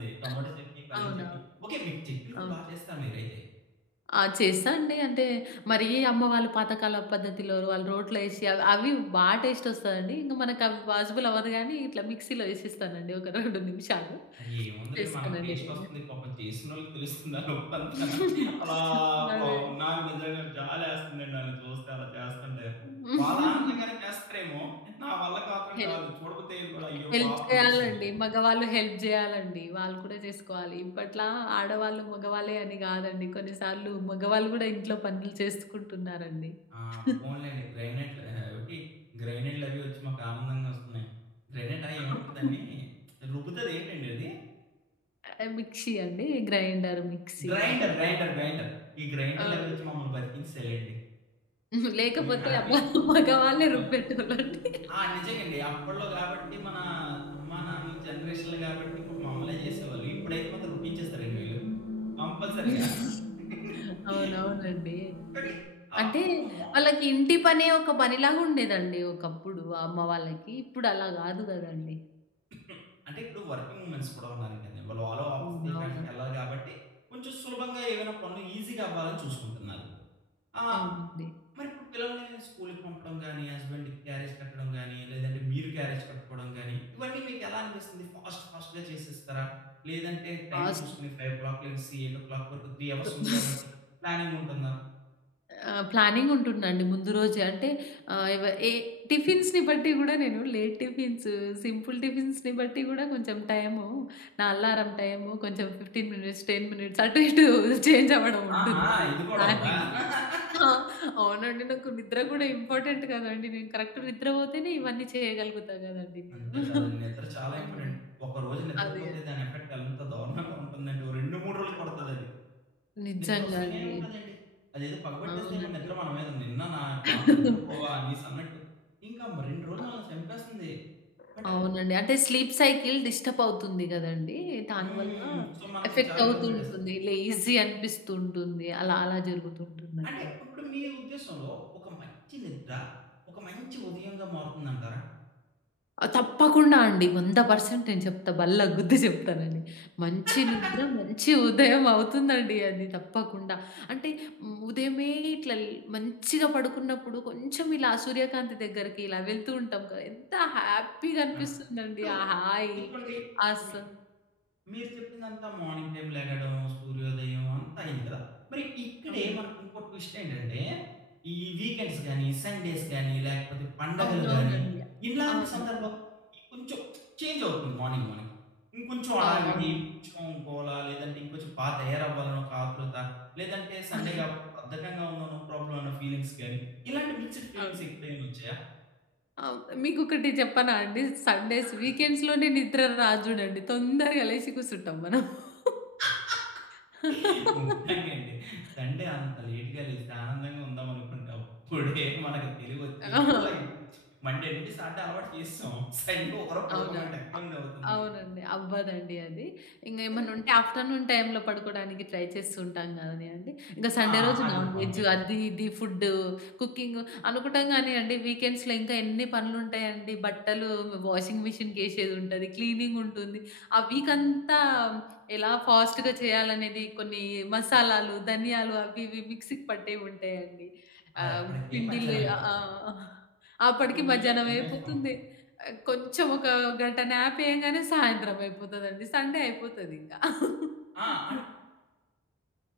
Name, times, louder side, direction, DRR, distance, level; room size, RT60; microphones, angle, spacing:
voice 1, 0.0-1.3 1.6-3.4 14.4-22.7 23.2-27.9 36.7-38.8 39.1-41.0 41.5-42.8 43.2-44.3 47.4-48.7 49.0-50.9 52.2-52.7 53.7-53.8 54.9-61.6 62.2-62.9 63.5-63.7 64.1-64.3 65.3-65.6 65.9-66.1 66.4-66.7 72.7-72.8 73.0-76.7 77.1-79.8 80.5-80.8 81.5-89.5 89.8-93.5 94.0-94.8 108.5-110.5 116.3-117.9 118.2-122.2 123.2-124.4 124.7-127.2 127.7-128.5 129.0-130.8 131.4-131.5 134.8-136.6 140.0-142.9 143.3-145.0 150.2-150.7 161.3-161.4 162.0-162.2 162.9-163.2 163.6-163.7 164.7-168.2 168.5-170.8 171.2-174.6 175.0-175.9 176.5-176.8 177.2-178.2 178.7-179.8 180.1-183.1 183.4-186.6 186.8-188.6 196.0-196.4 197.1-203.6 204.2-208.0 210.1-210.3 214.0-214.9 231.1-232.4 233.9-234.9 240.9-241.4, equal, 70° right, -10 dB, 2.9 m, -35 dB
voice 2, 0.9-1.4 2.4-2.6 4.1-14.6 15.0-15.9 17.9-18.5 19.2-19.7 22.8-23.8 25.8-26.0 27.1-36.6 37.1-37.2 42.0-42.5 45.2-47.7 49.4-49.8 51.7-54.9 62.6-63.1 63.7-65.2 66.0-66.5 66.7-72.0 75.4-76.1 80.7-81.3 90.5-90.8 93.2-93.6 95.5-108.8 109.4-109.8 110.5-116.9 117.5-118.0 118.8-119.2 122.0-122.1 123.0-124.1 125.2-125.9 127.0-127.8 129.8-129.9 131.4-135.5 135.8-140.4 146.0-162.9 163.4-163.9 169.1-169.4 174.0-174.8 175.3-175.5 179.2-179.7 183.9-184.2 187.6-187.8 189.4-195.8 197.0-197.8 203.0-203.6 206.7-207.0 207.8-225.0 225.3-230.7 231.2-233.2 233.6-235.2 235.6-240.8 241.3-241.4, left 4 dB, 50° left, 11 dB, 0.6 m, -28 dB
sound 1, 51.9-65.6, equal, 90° left, 2.0 m, -40 dB
9.4 x 5.6 x 4.6 m, 1.1 s
head